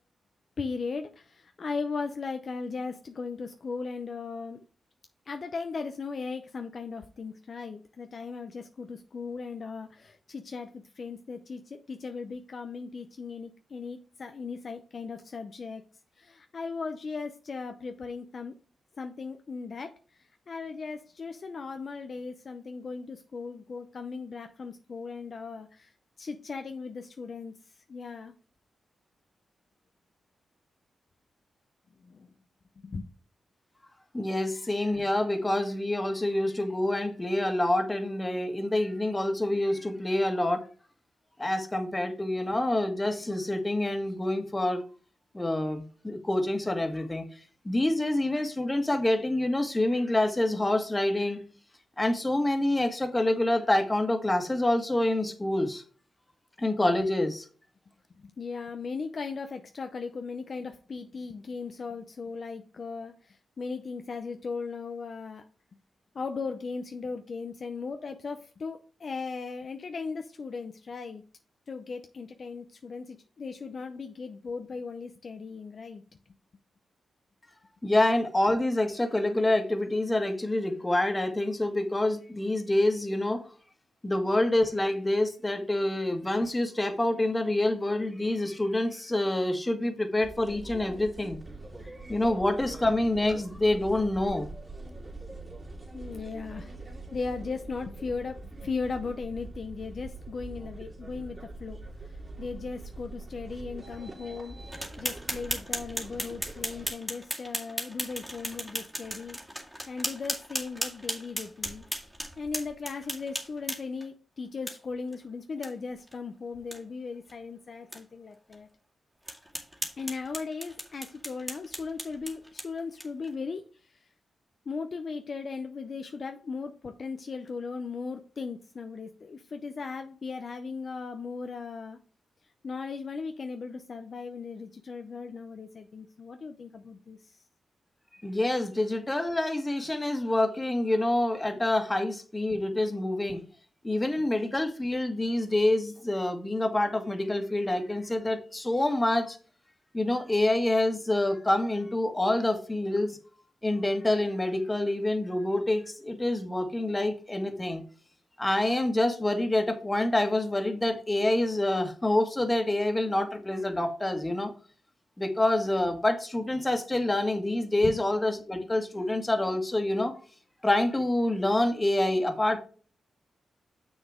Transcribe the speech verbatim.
period, I was like, I'll just going to school and uh, at the time there is no A I some kind of things, right? At the time I'll just go to school and uh, chit chat with friends. The teacher, teacher will be coming teaching any any su- any si- kind of subjects. I was just uh, preparing some something in that. I was just just a normal day, something going to school, go coming back from school and uh, chit chatting with the students. Yeah. Yes, same here because we also used to go and play a lot, and uh, in the evening also we used to play a lot as compared to you know just sitting and going for uh, coachings or everything. These days, even students are getting you know swimming classes, horse riding, and so many extracurricular taekwondo classes also in schools and colleges. Yeah, many kind of extracurricular, many kind of P T games also, like uh, many things as you told now, uh, outdoor games, indoor games, and more types of to uh, entertain the students, right? To get entertained students, it, they should not be get bored by only studying, right? Yeah, and all these extracurricular activities are actually required, I think so, because these days, you know, the world is like this that uh, once you step out in the real world, these students uh, should be prepared for each and everything. You know, what is coming next, they don't know. Yeah, they are just not feared up, feared about anything. They are just going in the way, going with the flow. They just go to study and come home, just play with the neighborhood friends and just uh, do their homework, they study and do the same work daily routine. And in the class, if the students, any teachers scolding the students, they will just come home. They will be very silent, sad, something like that. And nowadays, as you told now, students will be students will be very motivated and with- they should have more potential to learn more things nowadays. If it is a have we are having a more uh, knowledge, only we can able to survive in a digital world nowadays, I think so. What do you think about this? Yes, digitalization is working, you know, at a high speed. It is moving. Even in medical field these days, uh, being a part of medical field, I can say that so much, you know, A I has uh, come into all the fields in dental, in medical, even robotics. It is working like anything. I am just worried at a point. I was worried that A I is, uh, hope so that A I will not replace the doctors, you know because uh, but students are still learning these days. All the medical students are also you know trying to learn AI apart.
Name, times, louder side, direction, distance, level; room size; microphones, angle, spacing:
voice 1, 0.6-4.6 5.3-15.9 16.2-18.6 19.0-25.9 26.2-28.3 32.0-32.3 32.8-33.1 58.2-65.5 66.1-71.2 71.7-76.2 95.9-104.6 105.0-111.8 112.4-118.7 120.0-124.1 124.7-132.0 132.6-137.4 144.2-144.3 167.8-168.0, left 4 dB, 60° left, 0.6 m, -37 dB
voice 2, 34.1-40.7 41.4-44.8 45.3-47.2 47.6-51.4 52.0-55.8 56.6-57.4 77.8-83.4 84.0-91.4 92.1-94.5 138.2-143.4 143.8-149.4 149.9-153.2 153.6-157.8 158.4-164.5 165.2-170.1 170.6-172.6, left 1 dB, 20° left, 1.7 m, -27 dB
sound 1, 90.2-106.9, right 2 dB, 40° right, 3.3 m, -43 dB
sound 2, 104.7-114.0 114.7-114.8 115.1-115.2 115.6-115.7 116.1-116.2 116.6-116.8 117.3-117.4 117.9-118.0 118.5-118.6 119.3-123.3, equal, 10° right, 2.1 m, -36 dB
7.1 x 6.2 x 3.7 m
cardioid pair, 60°, 0 cm